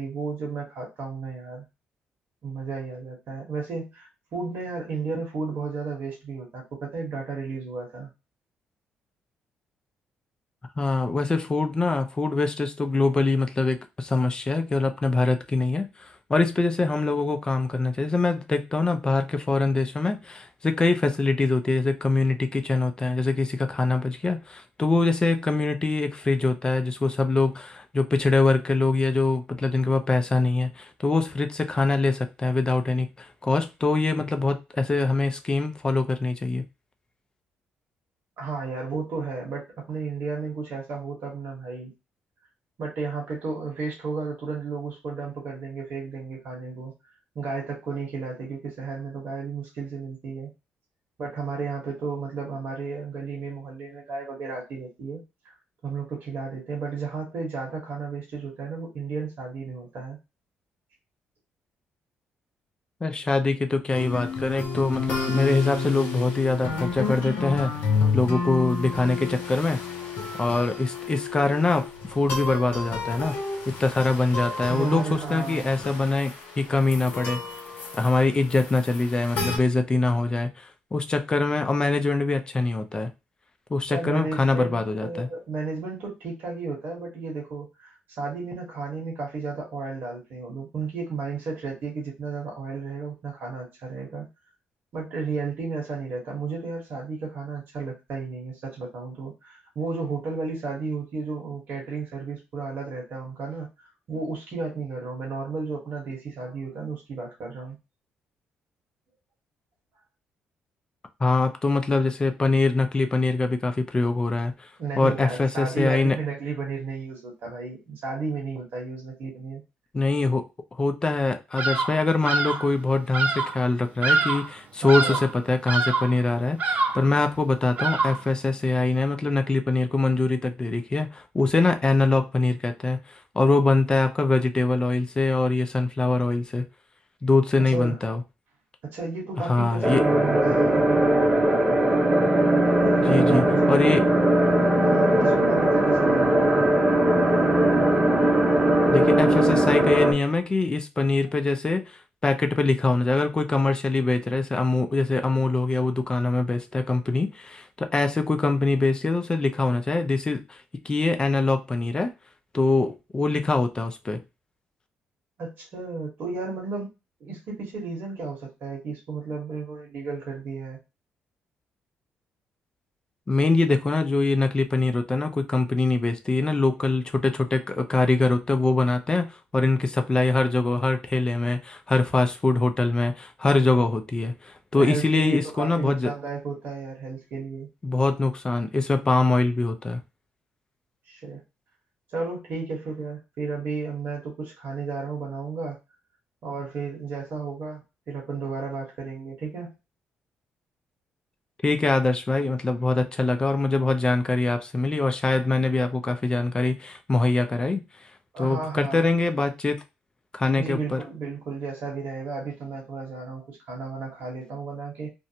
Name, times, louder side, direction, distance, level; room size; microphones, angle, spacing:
voice 1, 0.0-1.6 2.4-8.1 38.4-41.9 42.8-46.9 47.3-50.5 51.2-55.5 55.8-60.2 74.7-75.7 83.9-94.3 94.9-103.7 104.1-107.8 114.8-119.6 124.8-125.2 137.6-138.0 138.8-141.2 142.8-143.7 144.8-146.7 165.4-166.9 167.2-170.8 184.7-187.7 191.1-191.4 192.1-195.8 196.4-197.8 198.1-199.7 208.3-209.1 210.6-215.1, right 4 dB, 65° right, 1.2 m, -33 dB
voice 2, 10.8-15.9 16.3-36.6 63.0-67.7 68.1-69.8 70.4-73.4 73.7-77.4 77.9-83.1 83.7-85.3 111.2-114.7 115.0-116.2 119.9-120.4 120.8-133.0 133.3-136.6 137.2-138.2 139.5-140.0 143.1-144.1 148.9-151.9 152.2-160.6 160.8-162.1 162.5-164.2 173.3-179.3 179.5-186.1 187.8-190.0 201.6-207.8 208.4-209.8 210.3-211.0, left 3 dB, 25° left, 0.5 m, -23 dB
sound 1, 63.9-79.6, left 4 dB, 80° left, 0.9 m, -31 dB
Bird vocalization bird call bird song, 121.6-122.0 122.2-122.7 123.1-123.6 124.0-124.5 124.9-125.3 125.7-126.2 126.6-127.1 127.8-128.3, right 3 dB, 50° right, 0.5 m, -25 dB
sound 2, 139.8-150.1, right 1 dB, 20° right, 0.8 m, -20 dB
2.6 x 2.1 x 2.8 m
cardioid pair, 90°, 3 cm